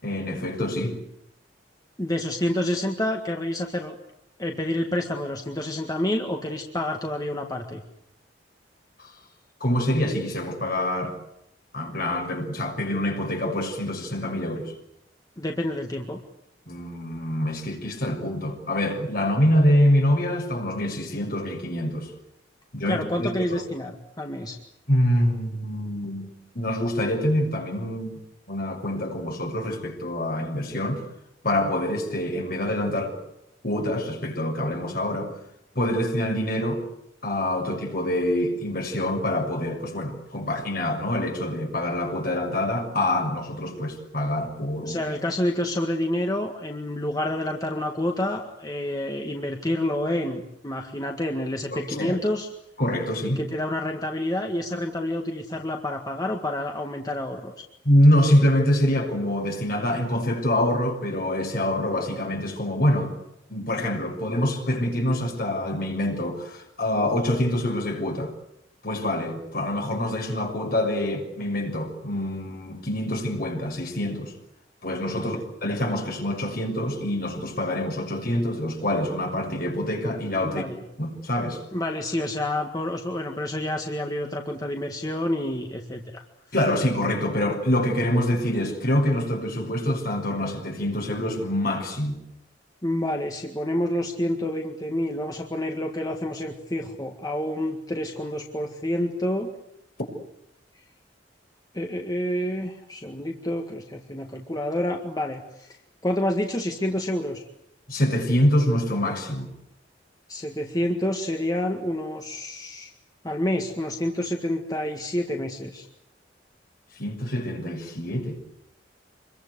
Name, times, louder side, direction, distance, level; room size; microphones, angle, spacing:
voice 1, 0.0-1.0 9.0-9.1 9.6-11.2 11.7-14.7 16.7-22.1 22.7-23.6 24.9-28.2 28.5-31.0 31.4-33.2 33.6-35.3 35.7-36.8 37.2-45.0 51.7-52.2 52.8-53.4 57.8-63.2 63.5-68.3 68.8-74.3 74.8-80.6 81.0-81.6 86.5-92.2 107.9-109.5 117.0-118.4, left 1 dB, 55° left, 6.4 m, -25 dB
voice 2, 2.0-4.0 4.4-7.8 15.4-16.2 22.9-24.6 44.8-52.5 53.4-57.6 75.1-75.4 80.4-80.8 81.7-86.2 92.8-99.5 101.7-107.4 110.3-112.9 113.2-115.9, left 1 dB, 20° left, 1.9 m, -28 dB
26.5 x 22.5 x 8.2 m
head